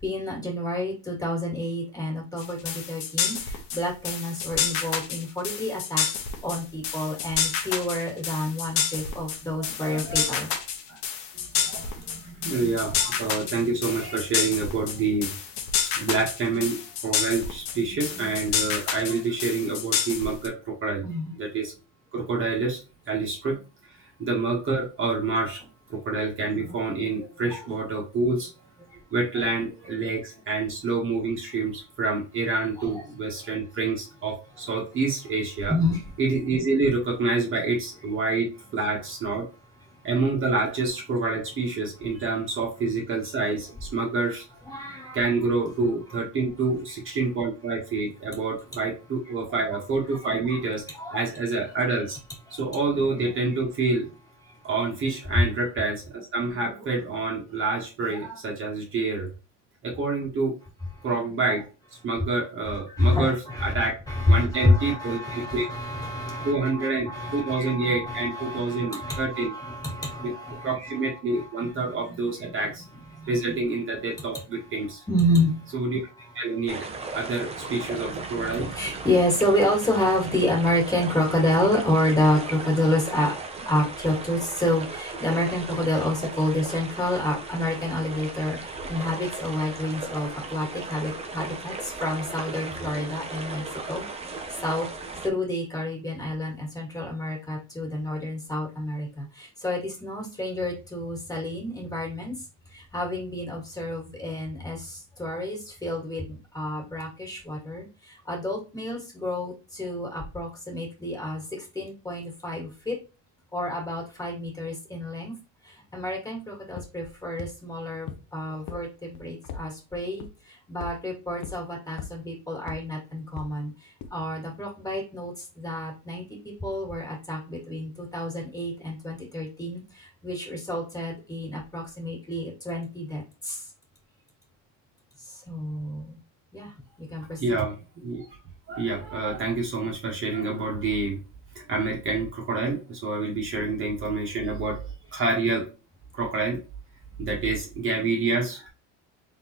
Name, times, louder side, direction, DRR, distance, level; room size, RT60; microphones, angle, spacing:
voice 1, 0.0-6.0 6.4-10.5 21.0-21.3 27.5-27.6 32.8-33.0 35.7-36.0 44.6-45.3 49.7-49.8 50.5-50.6 50.9-51.2 52.5-52.6 54.5-54.6 62.6-63.8 64.1-71.7 73.2-73.3 75.1-75.9 78.3-83.3 83.7-94.9 95.2-102.4 102.7-113.0 113.5-115.3 115.6-133.7 135.2-136.2 136.5-136.7 137.0-137.4, left 1 dB, 10° left, -2 dB, 2.0 m, -29 dB
sound 1, 2.4-20.5, left 7 dB, 80° left, 1.2 m, -29 dB
voice 2, 9.6-10.3 10.9-11.0 11.5-15.3 15.9-16.8 17.0-21.0 21.4-21.7 22.1-22.8 23.1-25.6 25.9-28.5 29.1-35.8 36.2-39.5 40.0-44.4 44.8-50.8 51.1-52.2 52.5-54.1 54.6-59.3 59.8-60.5 61.0-61.7 62.0-63.9 64.3-65.2 65.5-65.7 66.4-69.5 70.2-70.3 70.6-75.0 75.7-76.0 76.3-76.9 77.1-78.8 137.4-138.3 138.7-141.2 141.5-144.8 145.1-145.7 146.1-146.6 147.2-148.7, right 3 dB, 35° right, 0 dB, 1.3 m, -27 dB
sound 2, 76.7-95.3, right 3 dB, 15° right, 0.7 m, -37 dB
sound 3, 116.8-116.9 117.4-117.5 118.1-118.2 118.7-118.8 119.1-119.6 120.2-120.3 120.8-120.9 121.4-121.5 122.0-122.1 122.7-122.8 123.4-123.5 124.0-124.1, left 8 dB, 50° left, 0.8 m, -35 dB
3.9 x 3.8 x 3.0 m, 0.32 s
cardioid pair, 135°, 37 cm